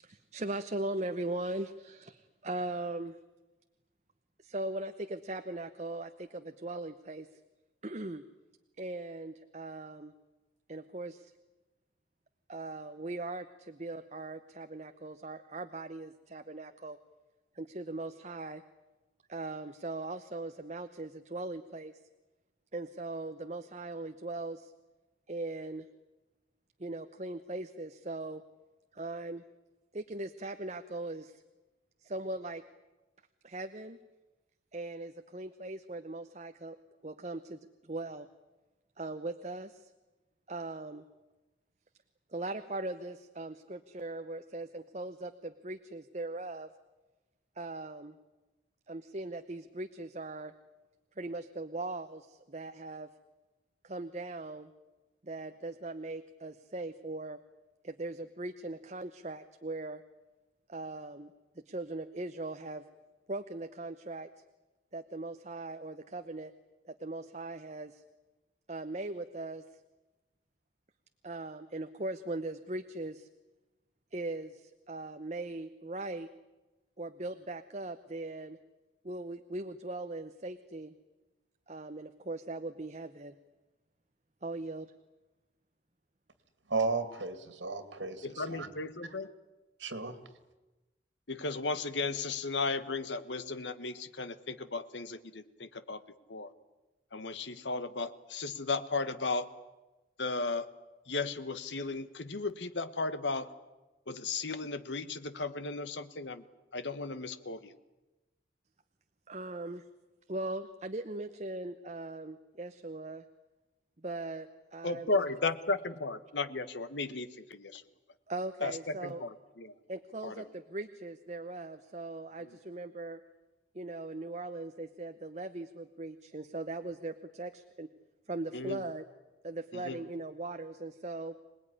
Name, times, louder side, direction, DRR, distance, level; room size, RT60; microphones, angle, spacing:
voice 1, 0.0-3.2 4.4-7.3 7.8-8.2 8.8-10.1 10.7-11.3 12.5-17.0 17.5-18.6 19.3-21.9 22.7-24.7 25.3-25.9 26.8-28.4 28.9-29.4 29.9-31.4 32.0-32.6 33.4-34.0 34.7-36.8 37.0-38.3 39.0-39.9 40.5-41.0 42.3-46.7 47.6-48.2 48.9-50.5 51.2-53.1 53.8-54.7 55.2-57.4 57.8-60.0 60.7-61.3 61.6-62.8 63.3-64.3 64.9-66.5 66.8-68.0 68.7-69.6 71.2-73.3 74.1-76.3 77.0-78.6 79.0-80.9 81.7-83.4 84.4-84.9 109.3-109.8 110.3-113.2 114.0-115.2 118.3-119.2 119.9-123.2 123.7-127.9 128.3-129.0 129.4-131.3, right 2 dB, 40° right, 9 dB, 0.9 m, -39 dB
voice 2, 86.7-88.7 89.8-90.2, right 3 dB, 85° right, 10 dB, 2.6 m, -34 dB
voice 3, 88.2-89.3 91.3-96.0 96.3-96.5 97.1-99.5 100.2-100.7 101.1-103.5 104.1-106.4 106.7-107.7 114.8-117.8 118.6-119.7 120.2-120.3 128.5-128.8 129.7-130.0, left 3 dB, 75° left, 12 dB, 1.4 m, -35 dB
26.5 x 19.5 x 10.0 m, 1.1 s
head